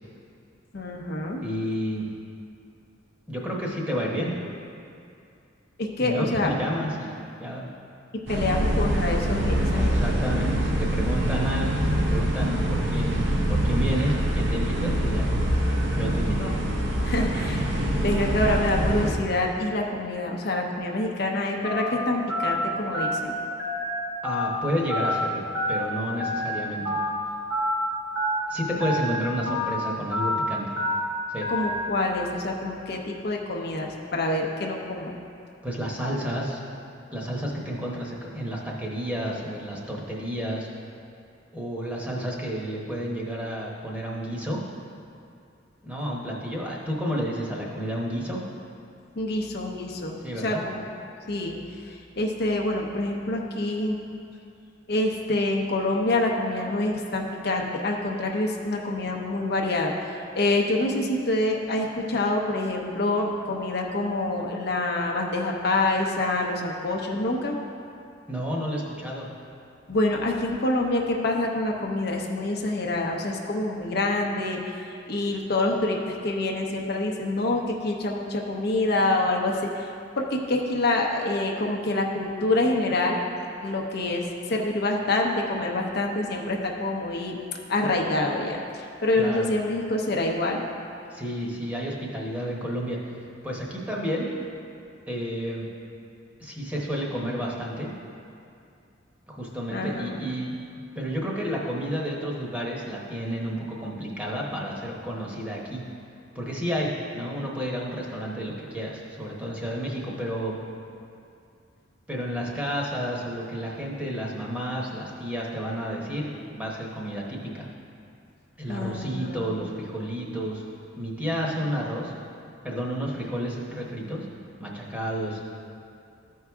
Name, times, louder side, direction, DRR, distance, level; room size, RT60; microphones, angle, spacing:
voice 1, 0.7-1.4 5.8-6.5 8.3-10.0 16.4-16.6 17.0-17.7 18.0-23.3 31.5-35.2 49.2-50.8 51.3-51.6 52.2-54.0 54.9-67.5 69.9-87.4 87.7-90.6 99.7-100.2 118.7-119.5, left 2 dB, 60° left, 0 dB, 0.7 m, -26 dB
voice 2, 1.4-2.1 3.3-4.3 6.0-7.7 9.7-15.3 15.9-16.5 24.2-26.9 28.5-30.8 31.3-31.5 35.6-36.6 37.1-40.7 41.5-44.6 45.8-48.4 50.2-50.6 68.3-69.3 89.2-89.5 91.1-93.0 93.4-94.3 95.1-95.7 96.4-97.9 99.3-100.6 100.9-105.8 106.3-110.5 112.1-117.7 118.6-120.6 121.0-122.1 122.6-124.3 124.6-125.4, equal, 10° right, -3 dB, 1.0 m, -31 dB
sound 1, 8.3-19.1, right 1 dB, 65° right, 1.1 m, -25 dB
Telephone, 21.6-21.9 22.3-22.5 22.9-23.2 23.6-23.8 24.2-24.5 24.9-25.1 25.6-25.8 26.2-26.4 26.9-27.1 27.5-27.7 28.2-28.4 28.8-29.0 29.5-29.7 30.1-30.3 30.8-31.0 31.4-31.6, left 1 dB, 90° right, 1.9 m, -27 dB
13.0 x 4.7 x 3.6 m, 2.5 s
head